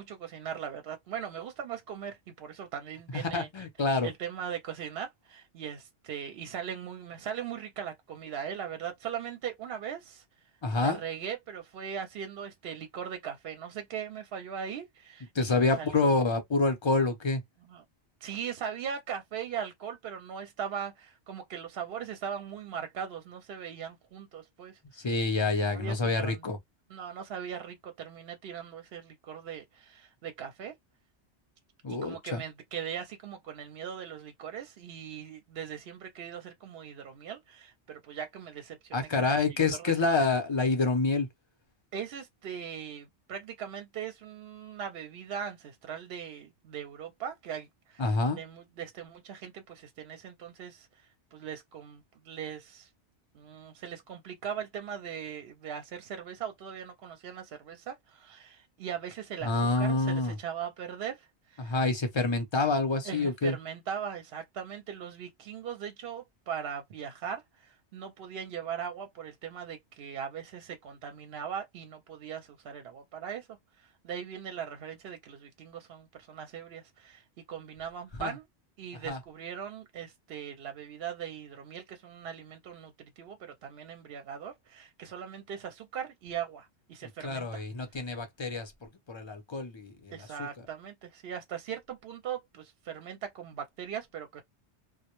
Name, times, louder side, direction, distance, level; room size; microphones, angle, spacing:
voice 1, 0.0-3.5 4.0-10.2 10.7-16.1 17.7-17.8 18.2-25.1 25.7-26.4 26.9-30.7 32.0-39.4 39.8-39.9 41.9-48.0 48.3-50.9 51.3-52.9 53.3-59.5 59.8-61.7 63.1-77.2 77.5-78.4 78.8-87.6 90.1-94.4, right 8 dB, 65° right, 0.7 m, -40 dB
voice 2, 3.1-4.1 10.6-11.0 15.3-17.4 24.9-26.6 31.8-32.4 38.9-41.3 48.0-48.4 59.4-60.4 61.6-63.6 78.1-78.4 78.9-79.2 87.0-90.7, left 3 dB, 35° left, 0.5 m, -28 dB
2.1 x 2.0 x 2.9 m
omnidirectional pair, 1.2 m